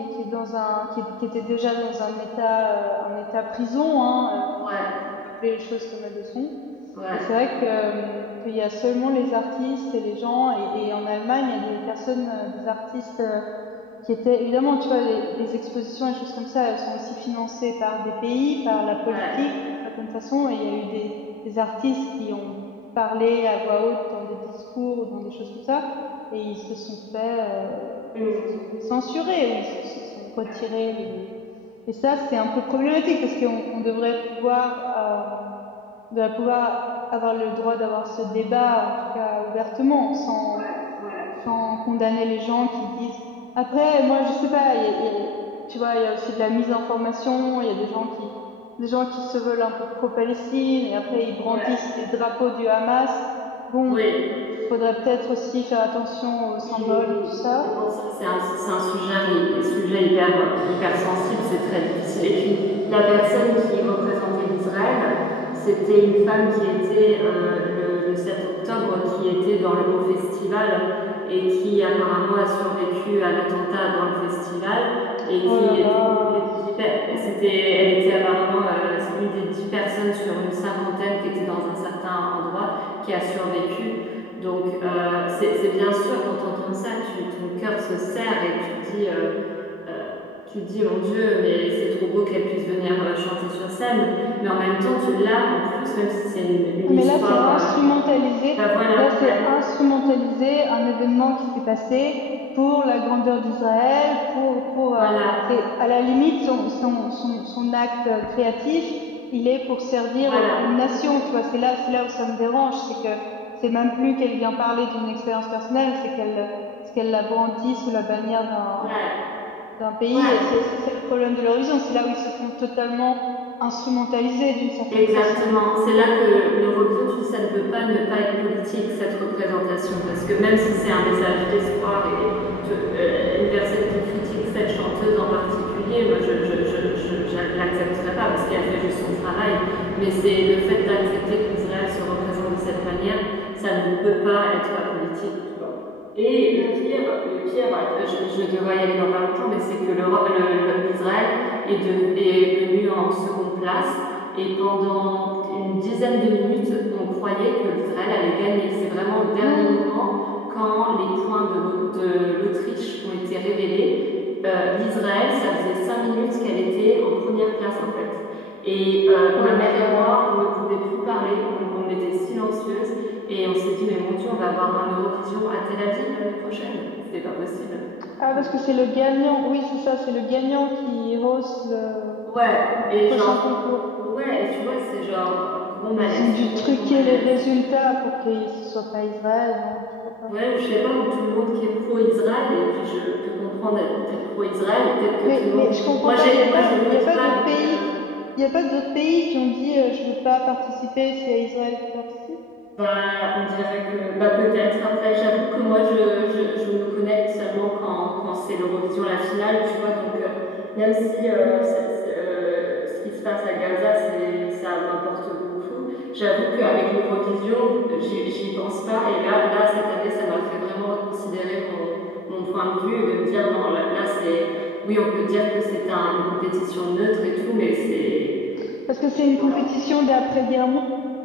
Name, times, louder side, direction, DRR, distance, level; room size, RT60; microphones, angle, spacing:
voice 1, 0.0-4.9 5.4-6.5 7.1-13.4 14.0-19.5 20.0-21.1 21.4-22.6 23.0-25.8 26.3-28.1 28.8-31.3 31.9-35.5 36.1-36.8 37.1-40.6 41.5-43.2 43.6-45.3 45.7-48.3 48.8-53.2 53.7-54.0 54.3-54.4 54.7-57.6 75.4-76.6 77.1-77.3 96.9-98.6 99.0-102.1 102.5-105.1 105.5-108.9 109.3-113.2 113.6-116.5 117.0-119.1 119.8-123.2 123.6-125.1 125.4-125.5 146.5-146.8 159.4-159.8 169.4-170.2 178.2-182.2 183.1-183.8 186.0-189.8 190.2-190.3 195.3-197.8 198.4-202.0 202.3-202.4 211.4-211.7 228.6-230.8, left 5 dB, 40° left, 5 dB, 0.5 m, -22 dB
voice 2, 4.6-4.9 6.9-7.3 19.1-19.3 28.1-28.6 30.5-30.6 40.5-41.3 51.5-51.8 53.9-54.2 56.6-57.3 57.6-75.9 76.3-89.3 89.9-90.1 90.5-97.7 98.6-99.4 105.0-105.4 110.3-110.6 118.8-119.2 120.1-120.4 124.9-145.7 146.2-160.1 160.5-164.1 164.4-176.9 177.1-177.8 178.3-178.5 182.3-183.5 184.0-186.3 186.5-187.3 190.3-195.7 196.0-197.9 202.8-221.9 222.3-228.3 229.4-229.6, left 1 dB, ahead, -8 dB, 1.9 m, -22 dB
sound 1, 60.5-72.8, left 1 dB, 20° left, 1.5 m, -36 dB
sound 2, 129.9-142.9, left 2 dB, 65° left, 2.1 m, -31 dB
13.5 x 6.4 x 3.3 m, 2.9 s
cardioid pair, 90°, 20 cm